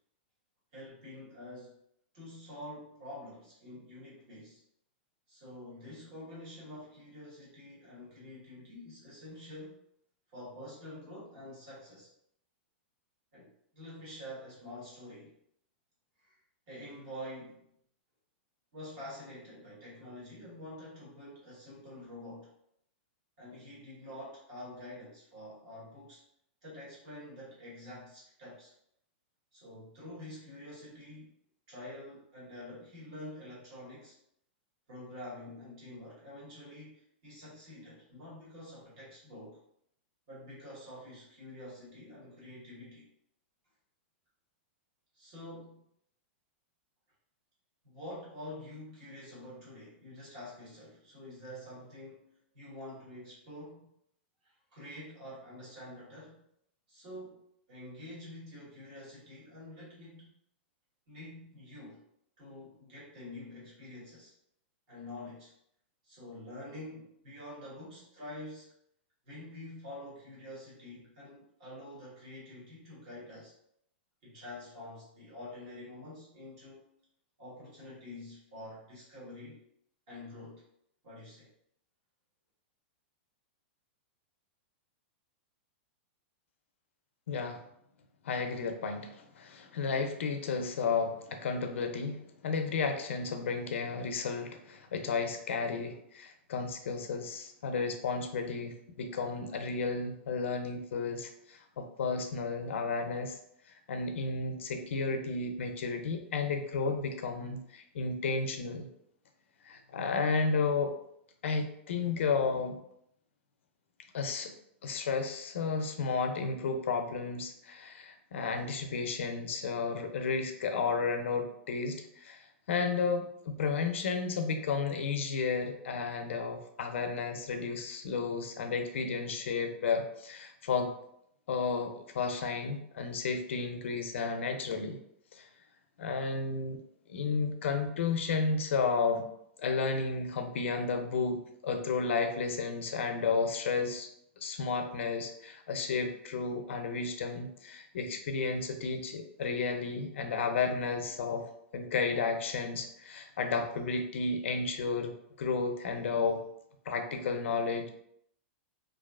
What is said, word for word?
helping us to solve problems in unique ways. So, this combination of curiosity and creativity is essential for personal growth and success. And let me share a small story. A young boy was fascinated by technology and wanted to build a simple robot, and he did not have guidance for or books that explained that exact steps. So, through his curiosity, trial and error, he learned electronics, programming, and teamwork. Eventually, he succeeded not because of a textbook but because of his curiosity and creativity. So, what are you curious about today? You just ask yourself. So, is there something you want to explore, create, or understand better? So, engage with your curiosity and let it lead you to get the new experiences and knowledge. So, learning beyond the books thrives when we follow curiosity and allow the creativity to guide us. It transforms the ordinary moments into opportunities for discovery and growth. What do you say? Yeah, I agree that point. And life teaches uh, accountability, and every action so bring a result. A choice carry consequences, and a responsibility become a real learning fields of personal awareness, and insecurity, maturity, and a growth become intentional. And uh, I think. Uh, as stress uh, smart improve problems anticipations or risk or noticed, and uh, preventions become easier, and uh, awareness reduce loss, and experience shape uh, for uh, for sign and safety increase uh, naturally. And in conclusions, uh, a learning beyond the book uh, through life lessons and uh, stress, smartness, a shape true and wisdom, experience teach really, and awareness of guide actions, adaptability ensure growth, and uh, practical knowledge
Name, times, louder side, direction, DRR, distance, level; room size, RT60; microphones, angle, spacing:
voice 1, 0.7-1.8 2.1-4.6 5.3-9.8 10.3-12.1 13.3-15.3 16.2-16.4 16.7-17.7 18.7-22.5 23.4-26.2 26.6-28.7 29.5-31.4 31.7-34.1 34.9-39.6 40.3-43.1 45.1-45.9 47.8-53.9 54.4-56.4 56.9-57.4 57.7-60.4 61.1-62.0 62.4-64.3 64.9-65.5 66.0-68.7 69.2-73.5 74.2-76.8 77.4-79.6 80.1-80.7 81.0-81.5, left 1 dB, 40° right, -7 dB, 1.2 m, -47 dB
voice 2, 87.3-87.6 88.2-103.4 103.7-108.9 109.6-110.9 111.4-112.8 114.1-114.5 114.8-130.9 131.5-135.0 135.3-135.5 136.0-136.8 137.1-139.3 139.6-144.1 144.4-151.4 151.7-156.4 156.9-157.9, left 4 dB, 85° left, 6 dB, 0.4 m, -32 dB
2.4 x 2.3 x 2.3 m, 0.72 s
supercardioid pair, 180°, 6 cm